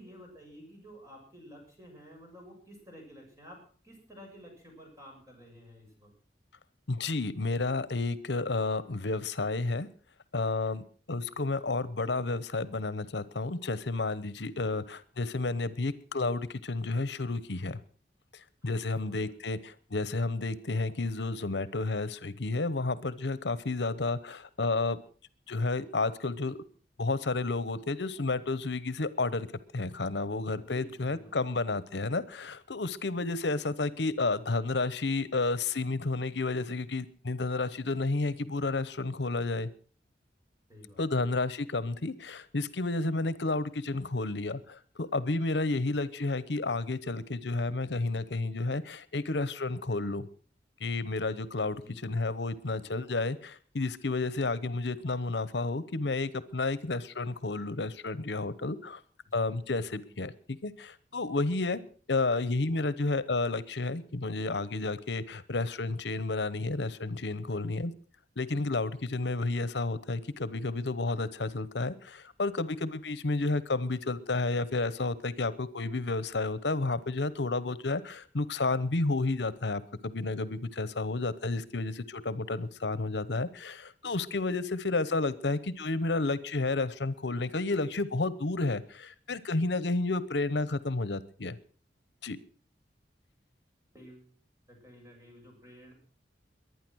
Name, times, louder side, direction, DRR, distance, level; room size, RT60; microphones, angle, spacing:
voice 1, 0.0-6.1 14.5-14.8 18.6-19.2 19.5-19.7 30.6-31.4 40.7-41.3 51.8-52.1 52.7-52.8 59.2-59.5 59.8-60.2 93.9-94.3 94.7-95.9, equal, 20° right, 1 dB, 7.3 m, -52 dB
voice 2, 6.9-9.9 10.3-17.8 18.6-25.0 25.5-26.6 27.0-29.5 29.7-39.7 41.0-50.3 50.8-59.0 59.3-61.8 62.1-67.9 68.4-91.6 92.2-92.4, left 3 dB, 70° left, 17 dB, 0.9 m, -31 dB
22.5 x 9.6 x 6.3 m, 0.42 s
head